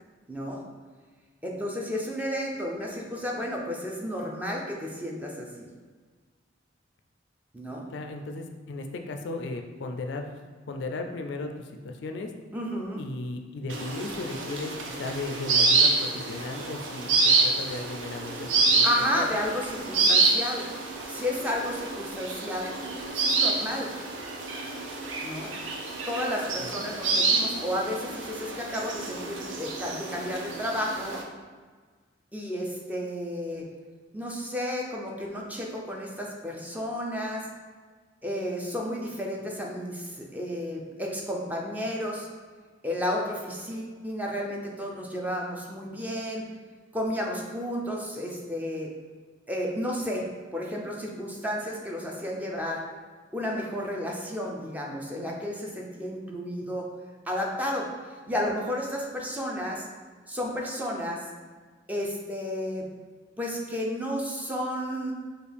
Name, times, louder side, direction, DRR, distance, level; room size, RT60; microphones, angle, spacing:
voice 1, 0.3-0.6 1.4-5.7 7.5-7.8 12.5-13.0 18.8-20.6 21.1-22.7 23.1-23.9 25.2-25.5 26.1-31.2 32.3-33.6 34.1-37.5 38.2-42.3 42.8-46.4 46.9-48.9 49.5-50.2 50.5-52.8 53.3-56.8 57.3-57.9 58.3-59.9 60.3-61.2 61.9-62.9 63.4-65.1, equal, 10° right, -1 dB, 0.5 m, -32 dB
voice 2, 7.9-10.4 10.7-12.3 13.0-14.7 15.0-19.3 26.6-26.7, left 2 dB, 65° left, 4 dB, 0.4 m, -36 dB
sound 1, 13.7-31.2, right 3 dB, 80° right, 0.5 m, -27 dB
4.9 x 2.4 x 3.3 m, 1.5 s
head